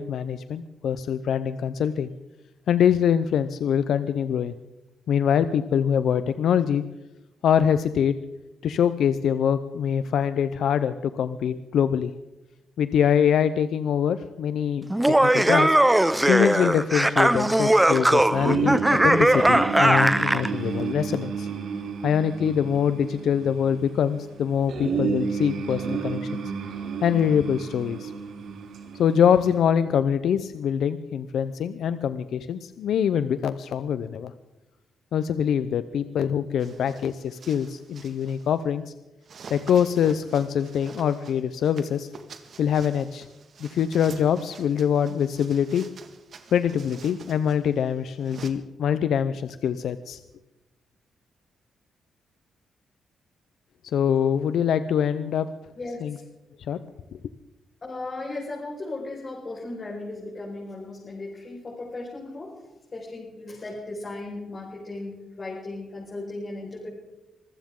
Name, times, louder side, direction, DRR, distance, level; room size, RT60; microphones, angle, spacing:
voice 1, 0.0-2.1 2.7-4.5 5.1-6.8 7.4-8.2 8.6-12.1 12.8-15.8 16.3-21.5 22.0-26.4 27.0-28.1 28.9-34.3 35.1-38.9 39.5-42.1 42.6-43.3 43.6-45.8 46.5-50.2 53.9-55.5 56.0-56.2 56.6-56.8, left 8 dB, 75° left, 12 dB, 0.7 m, -24 dB
Laughter, 14.9-20.5, right 1 dB, 10° right, 0.6 m, -19 dB
sound 1, 18.4-29.6, right 6 dB, 80° right, 3.1 m, -32 dB
sound 2, 36.6-38.6 39.2-48.5, right 5 dB, 60° right, 1.9 m, -47 dB
voice 2, 55.8-56.2 57.8-62.5 62.9-66.9, left 2 dB, 35° left, -4 dB, 5.2 m, -36 dB
25.0 x 15.0 x 3.8 m, 0.99 s
cardioid pair, 85°, 0 cm